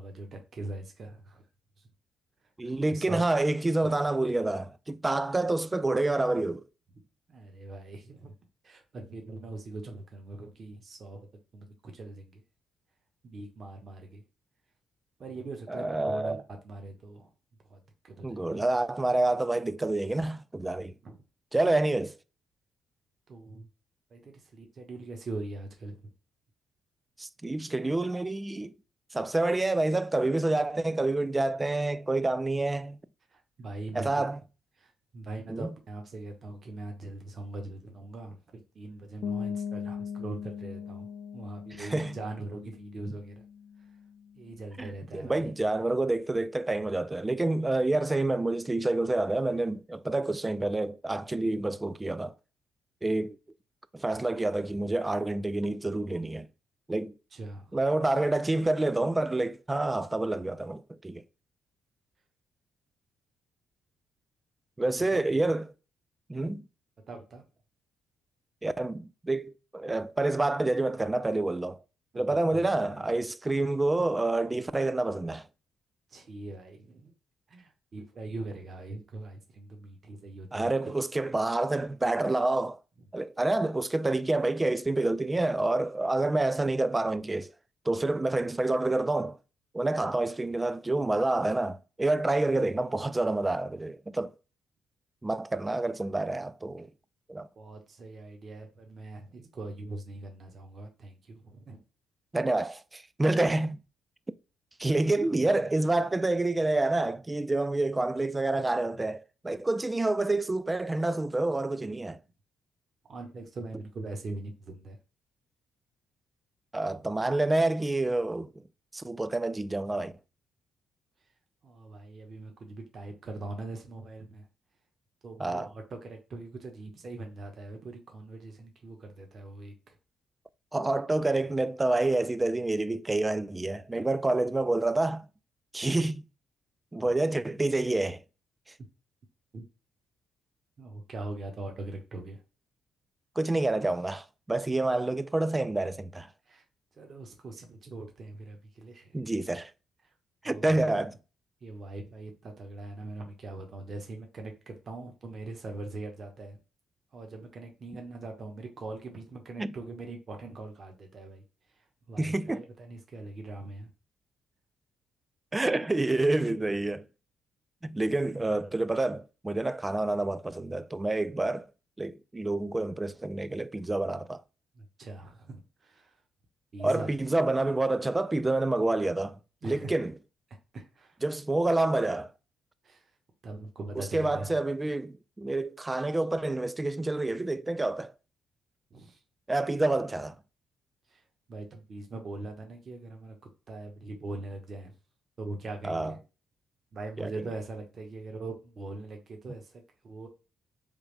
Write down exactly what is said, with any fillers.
जो टक्के साइज का। लेकिन सौ। हाँ, एक चीज मैं बताना भूल गया था कि ताकत उस पे घोड़े के बराबर ही होगी। अरे भाई, पर फिर मैं उसी को चुन करूंगा क्योंकि सौ तक तो मतलब कुचल देंगे बीक मार मार के। पर ये भी हो सकता है अगर घोड़ा अ, लात मारे तो बहुत दिक्कत हो जाएगी। घोड़ा हाथ मारेगा तो भाई दिक्कत हो जाएगी ना, कुछ ज्यादा ही। चलो एनीवेज। तो भाई तेरी स्लीप शेड्यूल कैसी हो रही है आजकल? स्लीप शेड्यूल मेरी सबसे बढ़िया है भाई साहब, कभी भी सो जाते हैं कभी भी उठ जाते हैं, कोई काम नहीं है भाई मैं ऐसा। तो भाई मैं तो अपने आप से कहता हूँ कि मैं आज जल्दी सोऊंगा जल्दी सोऊंगा, फिर तीन बजे मैं वहाँ इंस्टाग्राम स्क्रॉल करते रहता हूँ, वहाँ भी वही जानवरों की वीडियोस वगैरह यही चलते रहता है भाई भाई। जानवरों को देखते देखते टाइम हो जाता है, लेकिन अ, यार सही में मुझे स्लीप साइकिल से याद है, मैंने पता है कुछ टाइम पहले एक्चुअली बस वो किया था, एक फैसला किया था कि मुझे आठ घंटे की नींद जरूर लेनी है। लाइक अच्छा। मैं वो टारगेट अचीव कर लेता हूँ, पर लाइक हाँ हफ्ता भर लग जाता है मुझे, पर ठीक है। वैसे यार। हम्म। बता बता। यार देख, अ, पर इस बात पे जज मत करना, पहले बोल रहा हूँ। मुझे पता है, मुझे ना आइसक्रीम को डीप फ्राई करना पसंद है। छी भाई, डीप फ्राई क्यों करेगा भाई इसको? आइसक्रीम तो मीठी सही होती है। अरे उसके बाहर से बैटर लगाओ। अरे अरे उसके तरीके हैं भाई कि आइसक्रीम पिघलती नहीं है, और अगर मैं ऐसा नहीं कर पा रहा हूँ इन केस, तो फिर मैं फ्रेंच फ्राइज ऑर्डर करता हूँ, उन्हें खाता हूँ आइसक्रीम के साथ, जो मजा आता है ना। एक बार ट्राई करके देखना, बहुत ज्यादा मजा आया मुझे, मतलब मत करना अगर सुनता रहे आप तो। बहुत सही आइडिया है पर मैं इसको यूज नहीं करना चाहूंगा, थैंक यू। धन्यवाद, मिलते हैं। लेकिन यार इस बात पे तो एग्री करेगा ना कि जब हम ये कॉर्नफ्लेक्स वगैरह खा रहे होते हैं, भाई कुछ नहीं हो, बस एक सूप है, ठंडा सूप है वो, और कुछ नहीं है। कॉर्नफ्लेक्स तो मैं बिल्कुल वैसे भी नहीं पसंद है। अ, तो मान लेना यार कि सूप होता है, मैं जीत जाऊंगा भाई। और भाई अभी मैं कुछ भी टाइप करता हूँ ना जैसे मोबाइल में, तो वो हाँ। ऑटो करेक्ट भी कुछ अजीब सा ही बन जाता है, वो पूरी कॉन्वर्जेशन की वो कर देता है वो एक। ऑटो करेक्ट ने तो भाई ऐसी तैसी मेरी भी कई बार की है। मैं एक बार कॉलेज में बोल रहा था कि मुझे छुट्टी चाहिए। वो क्या हो गया था? ऑटो करेक्ट हो गया? कुछ नहीं कहना चाहूंगा, बस ये मान लो कि थोड़ा सा एम्बैरेसिंग था। चलो उसको उसी में छोड़ते हैं फिर अभी के लिए। जी सर। तो धन्यवाद। ये वाईफाई इतना तगड़ा है ना मेरा, मैं क्या बताऊँ, जैसे ही मैं कनेक्ट करता हूँ तो मेरे सर्वर से हट जाता है, और जब मैं कनेक्ट नहीं करना चाहता हूँ मेरी कॉल के बीच में कनेक्ट होकर मेरी इंपॉर्टेंट कॉल काट देता है भाई। वाईफाई पता नहीं, इसके अलग ही ड्रामे हैं। ये भी सही है। लेकिन अ, तुझे पता है, मुझे ना खाना बनाना बहुत पसंद है, तो मैं एक बार लाइक लोगों को इम्प्रेस करने के लिए पिज्जा बना रहा था। अच्छा। और पिज्ज़ा। पिज्जा बना भी बहुत अच्छा था, पिज्जा मैंने मंगवा लिया था। लेकिन जब स्मोक अलार्म बजा, तब उनको पता उसके चल बाद गया। से अभी भी मेरे खाने के ऊपर इन्वेस्टिगेशन चल रही है, अभी देखते हैं क्या होता है। यार पिज्जा बहुत अच्छा था। भाई तुम बीच में बोल रहा था ना कि अगर हमारा कुत्ता है बिल्ली बोलने लग जाए तो वो क्या कहेंगे? हाँ। भाई क्या मुझे तो कहेंगे? ऐसा लगता है कि अगर वो बोलने लग गए तो ऐसा वो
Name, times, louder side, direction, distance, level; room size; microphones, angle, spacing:
voice 1, 0.0-1.4 2.9-3.2 7.3-8.4 8.6-11.3 11.5-12.4 13.2-14.2 15.2-16.4 16.6-17.3 17.7-18.4 21.0-21.2 23.3-23.7 24.1-26.1 33.3-34.1 34.8-43.4 44.4-45.5 57.3-57.8 64.8-65.4 67.1-67.4 72.1-73.0 76.1-77.1 77.5-80.7 97.6-101.8 113.1-115.0 121.6-124.5 125.2-130.0 133.9-134.1 137.0-137.4 139.5-139.7 140.8-142.4 146.5-146.6 146.9-149.1 150.4-151.0 151.6-156.6 157.1-161.4 162.1-163.9 174.7-176.2 176.7-177.1 179.6-179.9 180.7-181.2 182.8-183.1 183.4-184.6 188.9-189.2 191.1-191.2 191.5-193.3 193.7-194.9 195.4-196.2 196.9-200.3, right 2 dB, 45° right, 1.1 m, -41 dB
voice 2, 2.6-6.6 15.7-16.4 18.2-20.9 21.5-22.2 27.2-28.7 29.1-33.0 34.0-34.4 35.5-35.7 41.8-42.2 44.8-52.3 53.0-53.4 53.9-56.5 56.9-57.1 57.7-61.2 64.8-65.7 66.3-66.7 68.6-71.8 72.1-75.5 80.5-82.8 83.1-87.5 87.9-89.4 89.7-94.3 95.2-96.9 97.3-97.5 102.3-103.8 104.8-112.2 116.7-118.5 118.9-120.1 125.4-125.7 130.7-135.3 135.7-136.3 136.9-138.2 143.4-146.3 149.1-149.7 150.4-151.1 159.6-159.7 162.2-162.6 165.5-167.0 167.8-171.7 172.0-174.4 176.8-180.1 181.2-182.3 184.0-188.1 189.5-190.4 195.8-196.1 197.2-197.3, right 2 dB, 15° right, 0.3 m, -28 dB
sound 1, 39.2-44.8, left 7 dB, 75° left, 0.4 m, -40 dB
3.5 x 2.5 x 3.3 m
cardioid pair, 90°, 0 cm